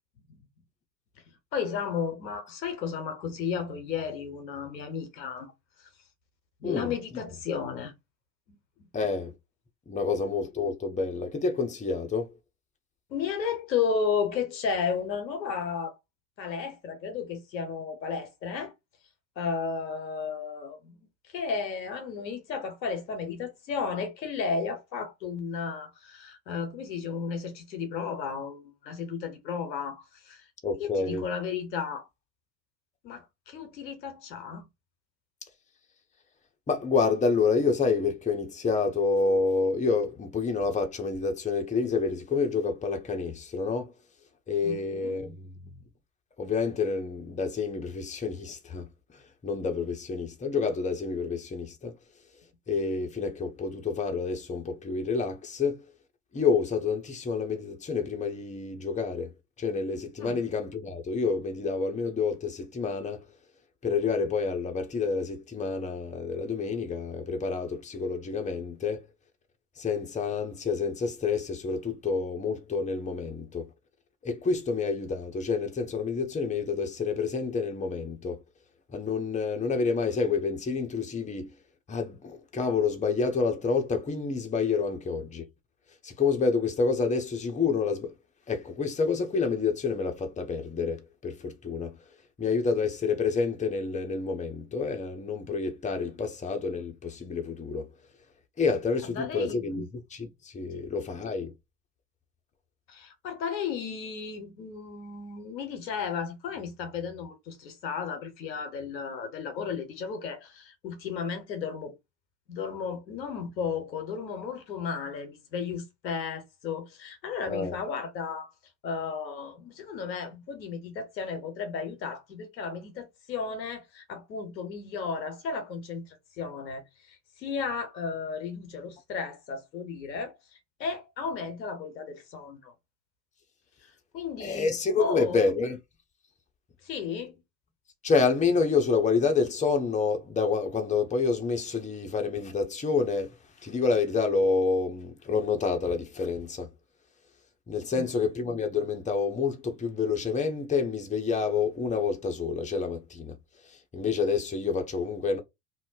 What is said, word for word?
Poi Samu, ma sai cosa mi ha consigliato ieri una mia amica? La Mm, meditazione. è una cosa molto molto bella. Che ti ha consigliato? Mi ha detto che c'è una nuova palestra, credo che siano palestre, eh, che hanno iniziato a fare sta meditazione e che lei ha fatto una, eh, come si dice, un esercizio di prova, un- una seduta di prova. Ok. Io ti dico la verità, ma che utilità c'ha? Ma guarda, allora, io sai perché ho iniziato, io un pochino la faccio meditazione, perché devi sapere, siccome io gioco a pallacanestro, no? Mhm. E ovviamente nel- da semiprofessionista, non da professionista, ho giocato da semiprofessionista e fino a che ho potuto farlo, adesso un po' più in relax, io ho usato tantissimo la meditazione prima di giocare, cioè nelle settimane Mm. di campionato, io meditavo almeno due volte a settimana per arrivare poi alla partita della settimana della domenica, preparato psicologicamente, senza ansia, senza stress e soprattutto molto nel momento. E questo mi ha aiutato, cioè nel senso la meditazione mi ha aiutato a essere presente nel momento, a non, non avere mai, sai, quei pensieri intrusivi, ah, cavolo, ho sbagliato l'altra volta, quindi sbaglierò anche oggi. Siccome ho sbagliato questa cosa adesso sicuro, non la sba- ecco, questa cosa qui la meditazione me l'ha fatta perdere, per fortuna mi ha aiutato a essere presente nel, nel momento e a non proiettare il passato nel possibile futuro. E attraverso Guarda, tutta una lei, serie di esercizi lo fai. guarda, lei mm, mi diceva, siccome mi sta vedendo molto stressata per via del, del lavoro, e le dicevo che ultimamente dormo, dormo non poco, dormo molto male, mi sveglio spesso. Allora mi Ah, fa, guarda, eh, secondo me un po' di meditazione potrebbe aiutarti perché la meditazione appunto migliora sia la concentrazione, sia eh, riduce lo stress, a suo dire, e aumenta la qualità del sonno. eh, Quindi, secondo me è vero, boh, eh. sì, Cioè, almeno io sulla qualità del sonno, da qua- quando poi ho smesso di fare meditazione, ti dico la verità, l'ho l'ho notata la differenza. Nel senso che prima mi addormentavo molto più velocemente e mi svegliavo una volta sola, cioè la mattina. Invece adesso io faccio comunque, no?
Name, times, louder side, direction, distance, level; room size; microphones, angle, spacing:
voice 1, 1.5-5.5 6.6-7.9 8.5-8.6 13.1-16.0 16.4-18.7 19.4-21.0 21.3-30.4 30.8-32.1 33.0-34.7 44.6-45.2 60.2-60.4 99.0-99.9 100.7-100.8 102.9-111.9 112.5-118.5 118.8-126.8 127.4-130.4 130.8-132.7 134.1-134.7 135.0-135.4 136.8-137.3 147.9-148.1, left 6 dB, 85° left, 0.9 m, -34 dB
voice 2, 6.6-6.9 8.9-9.3 9.9-12.3 30.6-31.2 36.7-43.9 44.5-45.7 46.4-48.9 49.4-51.9 52.7-55.8 56.3-59.3 59.6-63.2 63.8-69.0 69.8-73.7 74.2-78.4 78.9-81.5 81.9-85.5 86.0-88.1 88.5-91.9 92.4-97.9 98.6-101.5 117.5-117.7 134.4-135.8 138.0-143.3 143.6-146.7 147.7-153.4 153.9-155.4, left 4 dB, 15° left, 0.7 m, -28 dB
2.6 x 2.1 x 3.7 m
hypercardioid pair, 65°, 50 cm